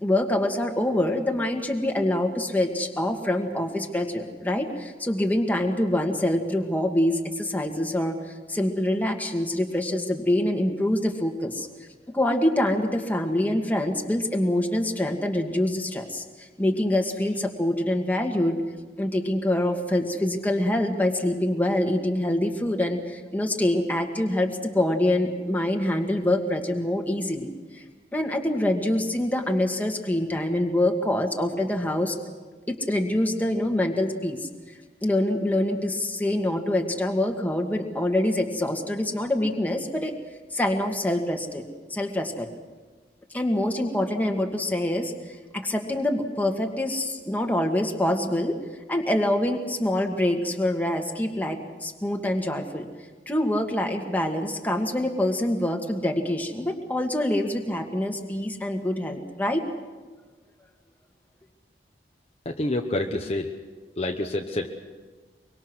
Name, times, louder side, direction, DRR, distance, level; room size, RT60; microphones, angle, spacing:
voice 1, 0.0-11.7 12.1-18.6 19.0-27.5 27.7-27.8 28.1-32.2 32.7-34.5 35.0-40.1 40.5-41.6 41.9-42.5 43.3-48.6 48.9-52.9 53.3-59.6, left 1 dB, 10° left, 2 dB, 2.1 m, -25 dB
voice 2, 62.4-63.5 64.0-64.7, left 1 dB, 35° left, 2 dB, 1.1 m, -27 dB
24.0 x 24.0 x 6.3 m, 1.4 s
head